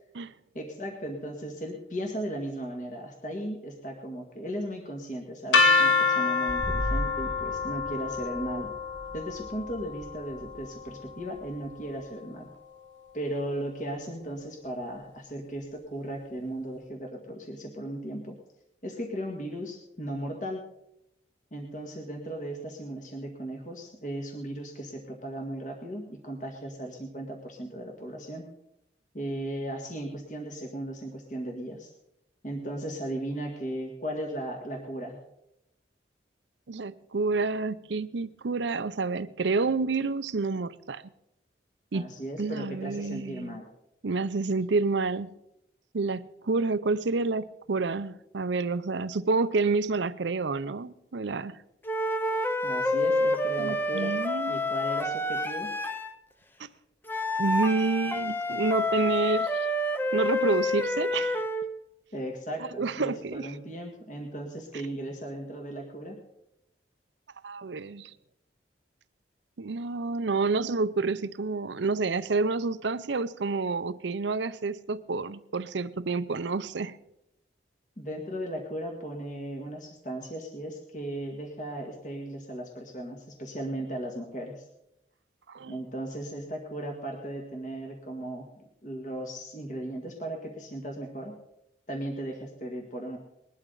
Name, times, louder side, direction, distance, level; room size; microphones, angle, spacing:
voice 1, 0.5-8.7 9.1-12.5 13.1-18.4 18.8-20.6 21.5-28.5 29.1-31.9 32.4-35.2 41.9-43.7 52.6-54.1 54.5-55.7 62.1-66.2 78.0-84.6 85.7-91.3 91.9-93.2, right 1 dB, 45° left, 1.8 m, -36 dB
sound 1, 5.5-11.5, left 4 dB, 80° left, 1.1 m, -27 dB
sound 2, 6.5-12.0, equal, 25° right, 1.2 m, -38 dB
voice 2, 36.7-41.0 41.9-42.1 42.4-43.6 44.0-45.3 45.9-51.6 53.6-54.6 56.6-56.7 57.4-59.7 60.1-61.4 62.8-63.5 67.4-68.1 69.6-77.0 85.5-85.7, right 3 dB, 75° right, 0.6 m, -29 dB
sound 3, 51.8-56.1 57.1-61.7, left 1 dB, 10° left, 0.6 m, -28 dB
20.5 x 12.5 x 4.0 m
head